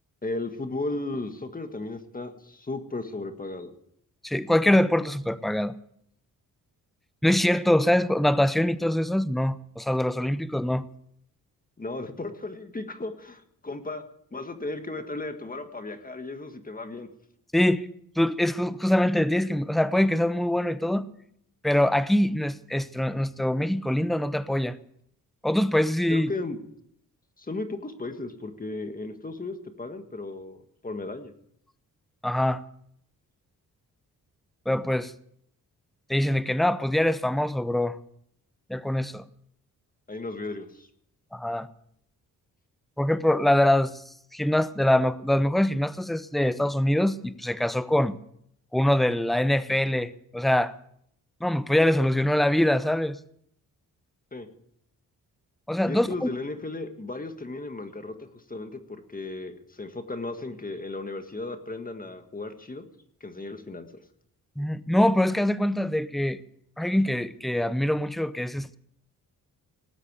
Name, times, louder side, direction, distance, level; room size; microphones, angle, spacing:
voice 1, 0.2-3.7 11.8-14.0 14.3-17.1 26.1-26.6 27.4-31.3 40.1-40.9 54.3-54.5 55.8-62.8 63.2-63.9, left 2 dB, 25° left, 1.8 m, -35 dB
voice 2, 4.2-5.7 7.2-10.9 17.5-17.9 18.2-21.1 21.6-24.8 25.4-26.3 32.2-32.6 34.7-35.1 36.1-38.0 38.7-39.3 41.3-41.7 43.0-43.9 44.3-48.2 48.7-50.7 51.4-53.2 55.7-56.3 64.6-66.4 66.8-68.8, left 1 dB, ahead, 0.7 m, -24 dB
19.0 x 8.2 x 8.2 m
cardioid pair, 85°, 35 cm